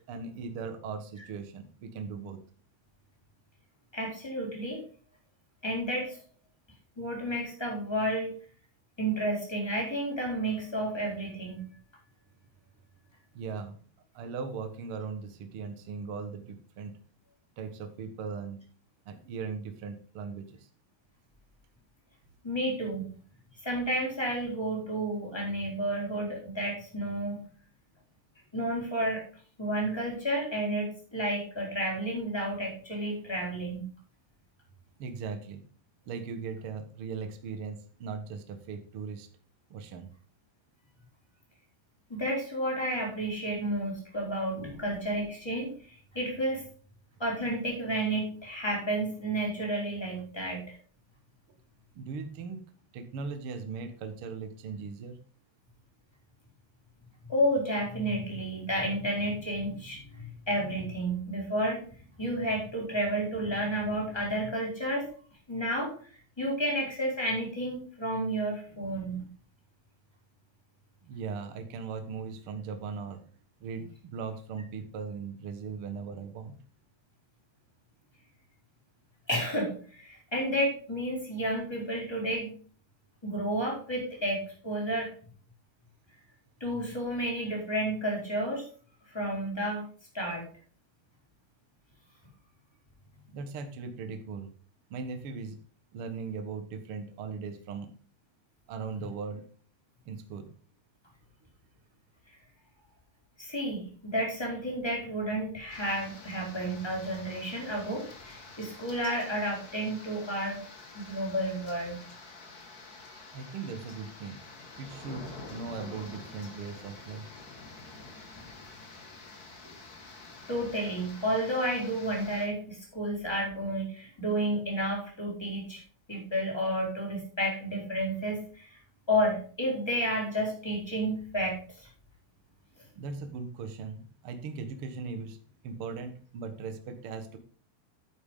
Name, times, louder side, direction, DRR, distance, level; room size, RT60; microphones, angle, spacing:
voice 1, 0.1-2.4 13.3-13.8 14.1-16.9 17.6-18.6 19.0-20.7 35.0-35.6 36.1-39.3 39.7-40.1 51.9-52.6 52.9-55.2 71.0-73.2 73.6-76.5 93.3-94.5 94.9-95.6 95.9-97.9 98.7-99.4 100.0-100.5 113.3-114.4 114.7-117.3 132.9-135.4 135.6-137.4, right 5 dB, 80° right, 7 dB, 1.2 m, -39 dB
voice 2, 3.9-4.8 5.6-6.2 7.0-8.3 9.0-11.6 22.4-23.1 23.6-27.4 28.5-29.2 29.6-33.9 42.1-46.6 47.2-50.7 57.3-61.8 62.2-65.1 65.5-65.9 66.4-69.3 79.3-82.5 83.2-85.1 86.6-88.6 89.1-89.8 90.1-90.4 103.4-110.7 110.9-112.0 118.4-118.5 119.6-119.7 120.5-125.8 126.1-128.8 129.1-131.9, right 1 dB, 5° left, -3 dB, 4.4 m, -31 dB
sound 1, 105.7-122.5, left 3 dB, 40° left, 1.3 m, -48 dB
11.0 x 8.5 x 3.7 m, 0.42 s
omnidirectional pair, 4.8 m